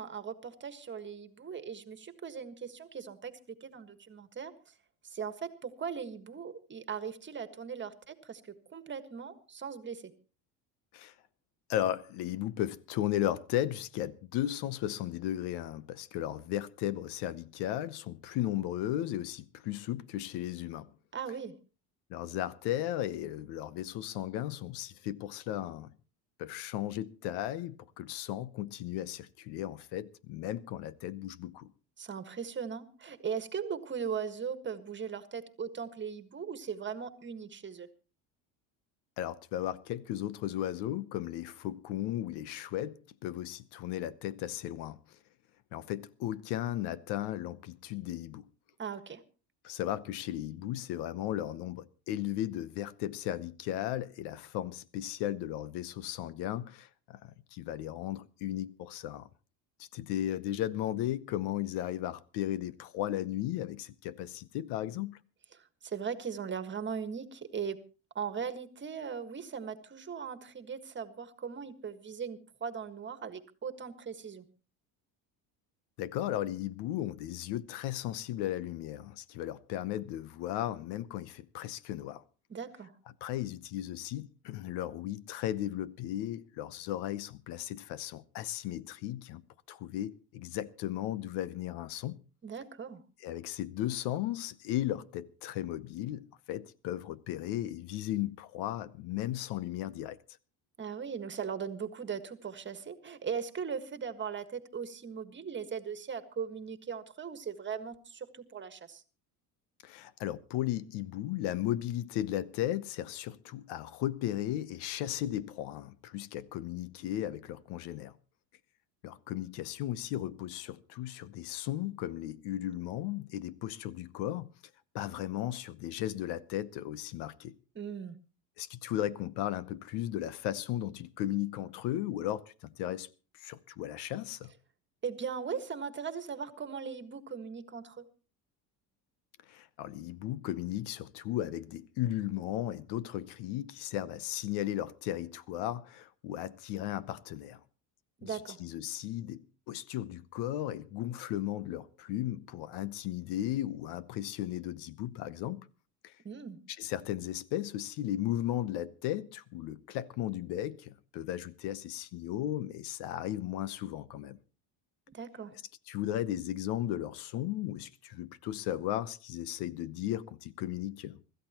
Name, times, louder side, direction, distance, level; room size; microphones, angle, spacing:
voice 1, 0.0-3.3 3.6-4.7 5.0-10.1 21.1-21.5 32.0-37.9 48.8-49.2 65.5-67.8 68.1-74.4 82.5-82.9 92.4-93.0 100.8-109.0 127.7-128.1 135.0-138.0 148.2-148.6 156.2-156.6 165.1-165.5, right 6 dB, 25° right, 1.6 m, -39 dB
voice 2, 11.7-20.9 22.1-25.9 26.4-31.7 39.2-45.0 45.7-48.5 49.6-59.3 59.9-65.2 76.0-82.2 83.2-89.4 89.7-92.2 93.2-100.2 109.8-118.1 119.0-124.5 124.9-127.5 128.6-133.1 133.3-134.5 139.5-147.6 148.2-155.6 156.0-156.1 156.7-164.4 165.5-165.6 165.9-171.2, left 13 dB, 70° left, 0.9 m, -35 dB
25.5 x 13.5 x 3.0 m
cardioid pair, 120°, 42 cm